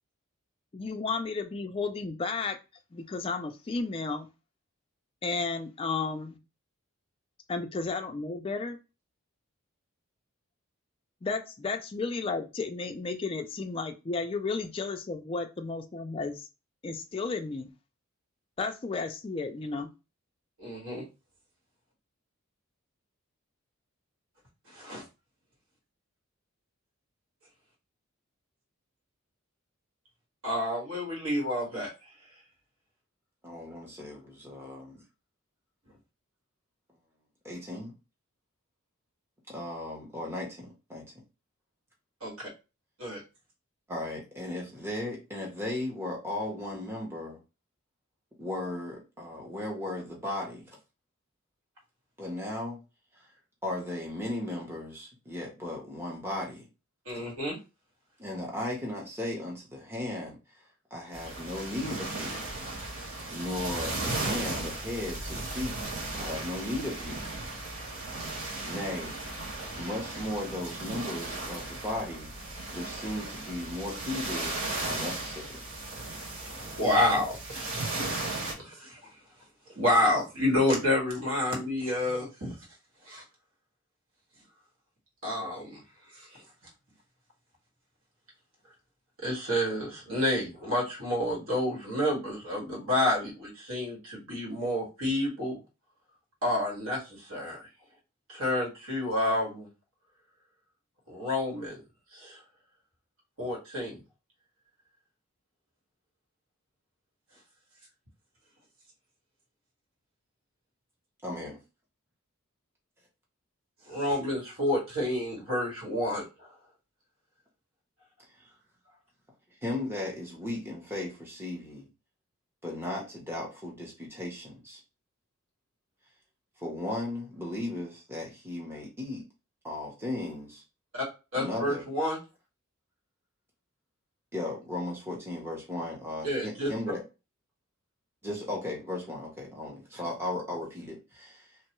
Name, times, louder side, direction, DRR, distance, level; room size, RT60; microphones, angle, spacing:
voice 1, 0.7-2.6 2.9-4.3 5.2-6.4 7.5-8.8 11.2-16.5 16.8-17.7 18.6-19.9, left 4 dB, 25° left, 6 dB, 0.3 m, -33 dB
voice 2, 20.6-21.0 24.7-25.0 30.4-31.9 42.2-42.3 43.0-43.2 57.0-57.6 76.4-77.9 78.6-79.0 79.7-82.5 83.1-83.2 85.2-85.8 86.1-86.4 89.2-95.6 96.4-97.7 98.3-99.7 101.1-101.8 102.1-102.4 103.4-104.0 113.9-116.2 130.9-131.0 131.3-132.2 136.2-136.7, left 1 dB, 75° right, -3 dB, 1.7 m, -29 dB
voice 3, 33.4-34.8 37.4-37.9 39.5-41.0 43.9-47.4 48.4-50.7 52.2-52.8 53.2-53.3 53.6-56.7 57.1-57.2 58.2-60.4 60.9-62.4 63.2-65.8 66.1-67.3 68.6-69.2 69.7-72.3 72.7-74.6 74.9-75.7 111.2-111.6 118.3-118.5 119.6-121.8 122.6-124.8 126.6-129.2 129.6-130.6 131.3-131.9 134.3-137.0 138.2-141.5, left 1 dB, 10° right, -2 dB, 0.7 m, -36 dB
sound 1, 61.1-78.5, right 2 dB, 90° right, 1.1 m, -36 dB
3.0 x 2.2 x 2.9 m, 0.29 s
head